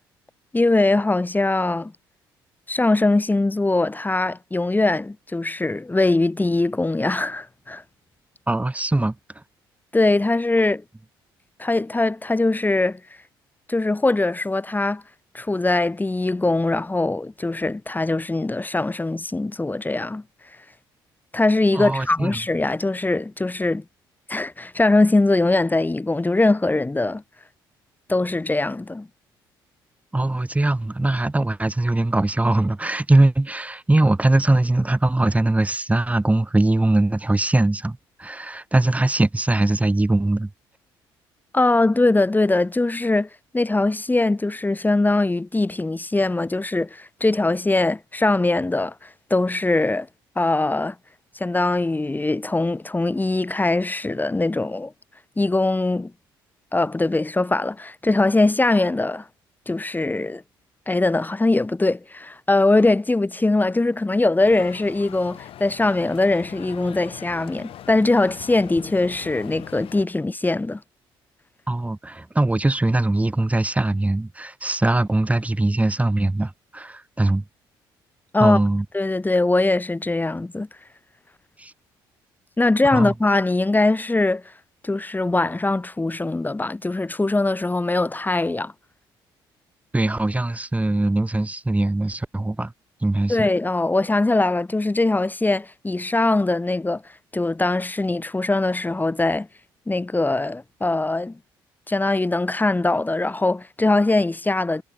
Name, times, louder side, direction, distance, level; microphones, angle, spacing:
voice 1, 0.5-1.9 2.7-7.8 9.9-10.8 11.6-13.0 13.7-15.0 15.3-20.2 21.3-23.8 24.3-27.2 28.1-29.1 41.5-43.3 43.5-50.1 50.3-50.9 51.3-54.9 55.4-56.1 56.7-59.3 59.7-60.4 60.9-70.8 78.3-78.6 78.9-80.7 82.6-84.5 84.8-88.7 93.3-97.0 97.3-99.5 99.9-101.4 101.9-104.8, left 2 dB, 15° left, 3.2 m, -21 dB
voice 2, 8.5-9.1 21.7-22.4 30.1-40.5 71.7-77.4 78.4-78.8 81.6-81.7 82.9-83.1 89.9-92.7 93.0-93.5, right 2 dB, 10° right, 2.8 m, -21 dB
sound 1, 64.4-70.1, left 11 dB, 55° left, 3.4 m, -41 dB
figure-of-eight pair, 50°, 12 cm